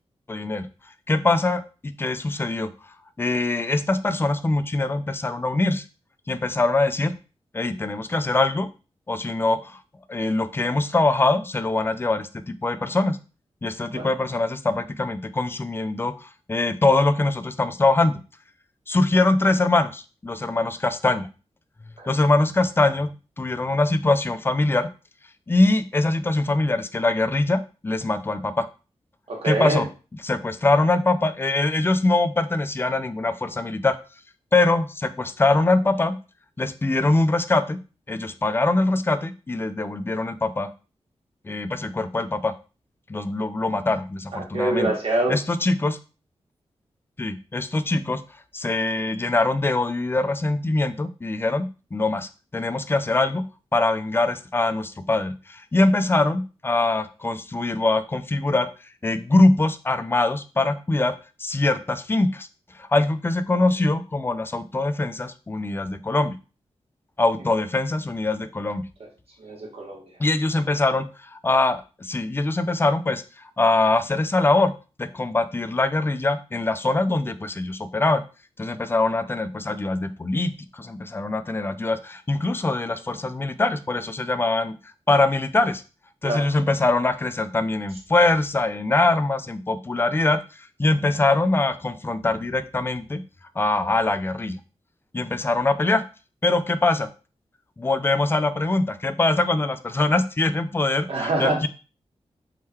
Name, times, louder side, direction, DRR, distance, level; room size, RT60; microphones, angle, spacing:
voice 1, 0.3-0.7 1.1-2.7 3.2-5.8 6.3-7.1 7.5-8.7 9.1-9.8 10.1-13.2 13.6-18.2 18.9-21.3 22.1-23.1 23.4-24.9 25.5-28.7 29.4-29.9 30.2-33.9 34.5-36.2 36.6-37.8 38.1-40.7 41.4-42.5 43.1-44.9 45.3-46.0 47.2-48.2 48.5-53.4 53.7-58.7 59.0-61.1 61.4-62.5 62.8-66.4 67.2-68.9 70.2-73.2 73.6-74.7 75.0-78.2 78.6-84.7 85.1-85.8 86.2-93.2 93.6-94.6 95.1-96.0 96.4-97.1 97.8-101.7, left 2 dB, 20° left, 12 dB, 0.4 m, -23 dB
voice 2, 29.3-29.8 44.3-45.4 69.4-70.0 86.2-86.4 101.1-101.7, right 2 dB, 65° right, -1 dB, 1.6 m, -25 dB
3.7 x 3.2 x 4.2 m, 0.34 s
wide cardioid pair, 105°, 11 cm